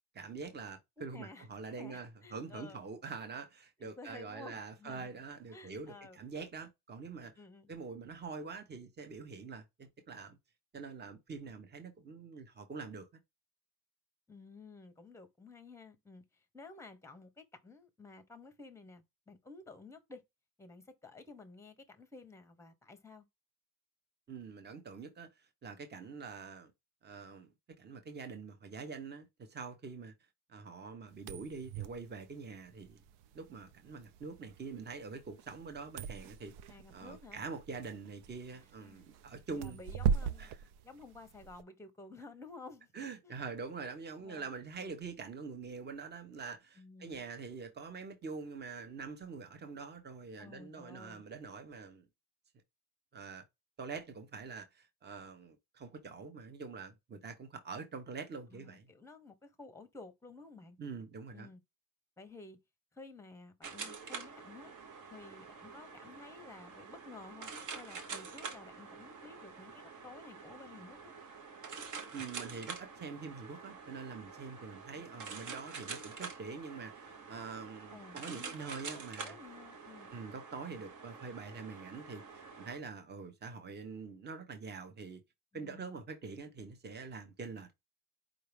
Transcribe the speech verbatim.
Cảm giác là cái khuôn mặt À, của họ là đang, à, ơ, hưởng hưởng ừ. thụ, à, đó, được, à, Phê, đúng gọi không? là, phê đó, được hiểu được cái Ờ. cảm giác đó. Còn nếu mà Ừm, ừm. cái mùi mà nó hôi quá thì sẽ biểu hiện là chắc chắc là cho nên là phim nào mình thấy nó cũng họ cũng làm được hết. Ừm, cũng được, cũng hay ha. Ừm, nếu mà chọn một cái cảnh mà trong cái phim này nè, bạn ấn tượng nhất đi, thì bạn sẽ kể cho mình nghe cái cảnh phim nào và tại sao? Ừm, mình ấn tượng nhất á là cái cảnh là, ờ, cái cảnh mà cái gia đình mà họ giả danh á, thì sau khi mà, à, họ mà bị đuổi đi thì quay về cái nhà thì lúc mà cảnh mà ngập nước này kia mình thấy ở cái cuộc sống ở đó bên Hàn á thì, À, ngập ờ, nước hả? cả một gia đình này kia, ừm, ở Là chung. bị giống, ơ, giống "Hôm qua Sài Gòn" bị triều cường lên, đúng hông? Ờ, đúng rồi đó, giống như là Ờ. mình thấy được khía cạnh của người nghèo bên đó đó, là cái Ừm. nhà thì có mấy mét vuông nhưng mà năm sáu người ở trong đó, rồi, à, Ôi đến trời nỗi nà ơi! đến nỗi mà s ờ, toilet thì cũng phải là, ờ, không có chỗ, mà nói chung là người ta cũng kh ở trong toilet luôn, Ờ, kiểu vậy. kiểu, nó một cái khu ổ chuột luôn, đúng hông bạn? Ừm, đúng rồi đó. Ừm, vậy thì khi mà bạn xem cái cảnh đó thì bạn có cảm thấy là bị bất ngờ hông? Hay là từ trước là bạn cũng biết được những cái rắc rối này của bên Hàn Quốc á? Ừm, mình thì rất ít xem phim Hàn Quốc á, cho nên là mình xem thì mình thấy, ờ, bên đó thì nó cũng phát triển nhưng mà, ờ, Ồ, có những cái nơi á góc tối mà này ha, ừm. ừm, góc tối thì được, ờ, phơi bày ra màn ảnh thì mình thấy là, ừ, xã hội nó rất là giàu, thì cái đất Ừm. nước mà phát triển á thì nó sẽ làm chênh lệch.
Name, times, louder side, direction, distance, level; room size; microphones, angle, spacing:
voice 1, 0.1-7.3 7.7-10.4 10.7-13.1 24.3-26.7 27.0-27.5 27.8-30.1 30.5-33.0 33.3-39.8 40.4-40.6 42.9-52.1 53.1-53.4 53.8-58.9 60.8-61.5 72.1-79.4 80.1-85.2 85.5-87.7, right 4 dB, 25° right, 1.0 m, -45 dB
voice 2, 1.0-1.5 1.8-2.8 3.8-5.1 5.5-6.2 7.4-7.7 14.3-20.2 20.6-23.3 36.7-37.4 38.8-39.1 39.5-40.5 40.8-42.9 43.2-43.4 44.2-44.5 46.8-47.2 50.4-51.2 58.5-60.8 61.3-61.6 62.2-62.6 62.9-64.7 65.1-71.1 74.9-75.1 77.9-80.2 85.5-85.9, left 3 dB, 5° left, 1.0 m, -53 dB
sound 1, 31.1-41.6, right 6 dB, 65° right, 0.6 m, -40 dB
sound 2, 63.6-82.8, right 5 dB, 45° right, 1.2 m, -47 dB
4.9 x 2.7 x 3.4 m
cardioid pair, 120°, 43 cm